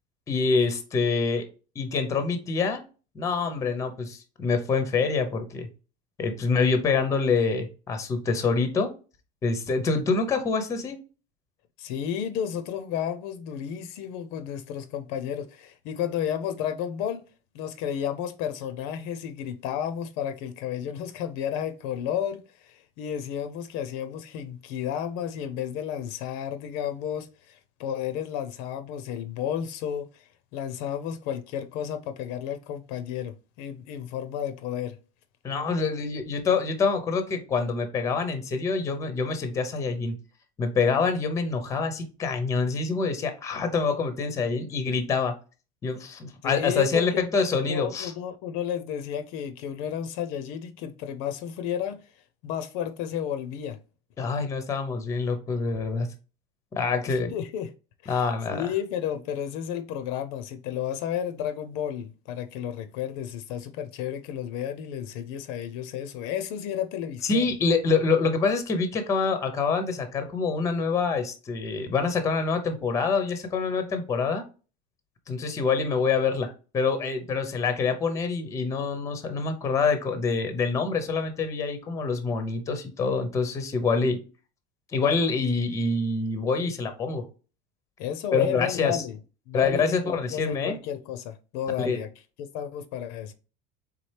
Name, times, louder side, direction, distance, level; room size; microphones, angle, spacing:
voice 1, 0.3-1.4 1.8-2.8 3.1-5.7 6.2-8.9 9.4-11.0 35.4-40.1 40.6-45.3 45.8-48.1 54.2-56.1 56.8-57.3 58.1-58.7 67.2-74.4 75.3-84.2 84.9-87.2 88.3-89.0 89.5-90.8 91.8-92.0, left 4 dB, 15° left, 0.7 m, -26 dB
voice 2, 11.8-17.2 17.5-30.2 30.5-35.0 46.4-47.3 47.6-52.0 52.4-53.8 57.1-57.7 58.0-67.5 88.0-89.2 89.5-92.1 92.5-93.3, left 9 dB, 55° left, 0.6 m, -32 dB
4.2 x 3.7 x 3.2 m
cardioid pair, 170°, 20 cm